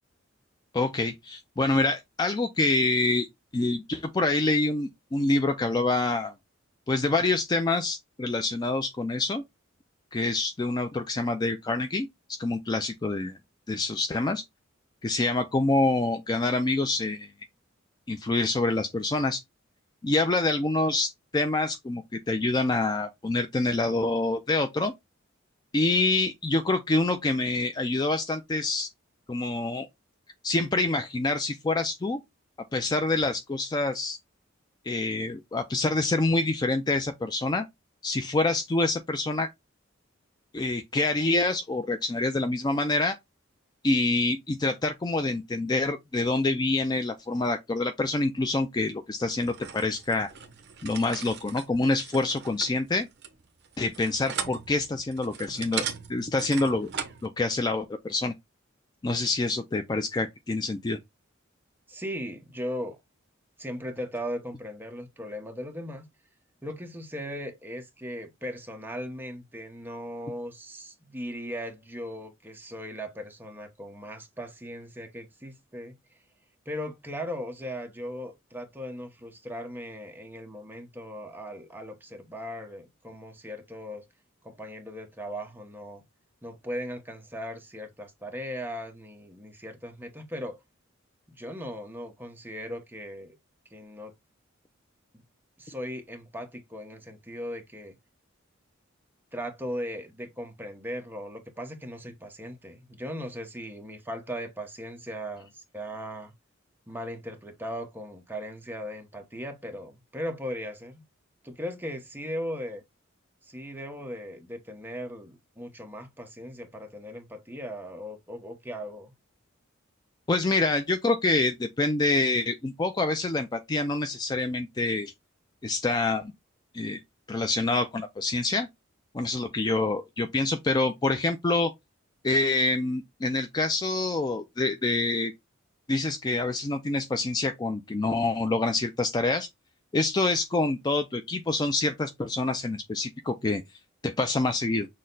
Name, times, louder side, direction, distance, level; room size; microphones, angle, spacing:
voice 1, 0.7-3.3 3.5-6.3 6.9-9.4 10.1-13.4 13.7-14.4 15.0-17.3 18.1-19.4 20.0-24.9 25.7-28.9 29.3-29.9 30.4-32.2 32.7-34.2 34.9-37.7 38.0-39.5 40.5-43.2 43.8-50.3 50.8-53.1 53.8-55.8 56.1-56.9 57.2-58.3 59.0-61.0 120.3-125.1 125.6-126.3 126.7-127.0 127.3-128.7 129.1-131.7 132.2-135.3 135.9-139.5 139.9-143.6 144.0-144.9, left 2 dB, 20° left, 0.4 m, -26 dB
sound 1, 49.3-57.3, right 7 dB, 55° right, 0.9 m, -38 dB
voice 2, 61.9-63.0 63.6-66.1 66.6-75.9 76.7-84.1 84.4-86.0 86.4-90.6 91.3-93.3 93.7-94.1 95.1-95.2 95.6-98.0 99.3-106.3 106.9-111.0 111.4-112.8 113.4-119.1, equal, 10° right, 0.9 m, -38 dB
6.2 x 2.1 x 3.8 m
head